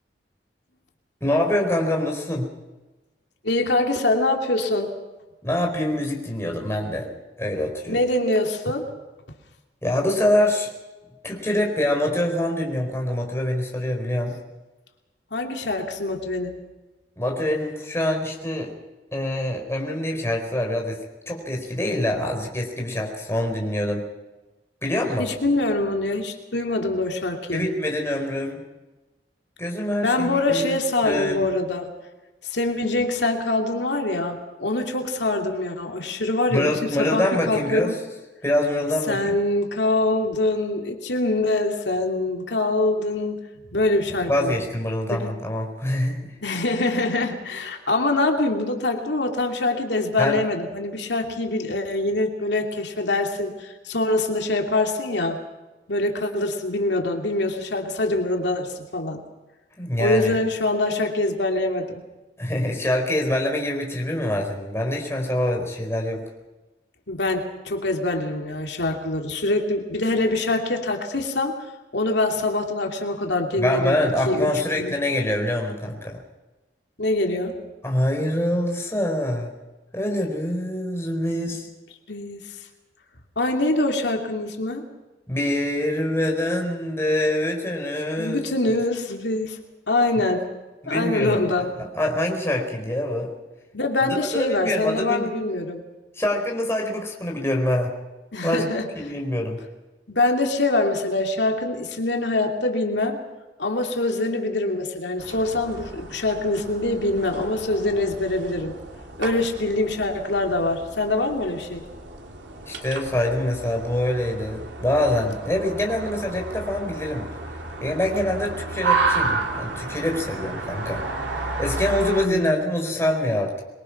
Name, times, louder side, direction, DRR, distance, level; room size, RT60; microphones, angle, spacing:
voice 1, 1.2-2.5 5.4-7.1 7.4-8.0 9.8-10.7 11.2-14.4 17.2-18.7 19.1-24.0 24.8-25.3 27.5-28.6 29.6-30.8 31.0-31.4 36.5-37.9 38.4-39.3 44.3-46.4 50.2-50.4 59.8-60.3 62.4-66.2 73.6-76.2 77.8-79.5 79.9-81.7 85.3-88.4 90.8-91.4 91.8-93.3 94.1-95.3 96.2-97.9 98.4-98.6 99.0-99.6 112.7-117.3 117.8-121.0 121.6-123.6, left 1 dB, 15° left, 1 dB, 4.6 m, -25 dB
voice 2, 3.4-4.9 7.9-8.9 15.3-16.5 25.2-27.7 30.0-31.9 32.4-38.0 39.1-43.4 43.7-44.6 45.1-45.4 46.4-55.4 55.9-59.2 60.0-62.0 67.1-71.5 71.9-74.0 74.3-74.9 77.0-77.6 82.1-82.6 83.4-84.8 88.2-89.6 89.9-90.5 90.9-91.7 93.7-95.8 98.3-98.9 100.1-103.2 103.6-108.7 109.2-111.8 122.2-122.5, left 2 dB, 75° left, 3 dB, 2.8 m, -24 dB
sound 1, 105.2-122.3, right 3 dB, 90° right, 3.0 m, -31 dB
25.0 x 22.5 x 6.0 m, 1.1 s
head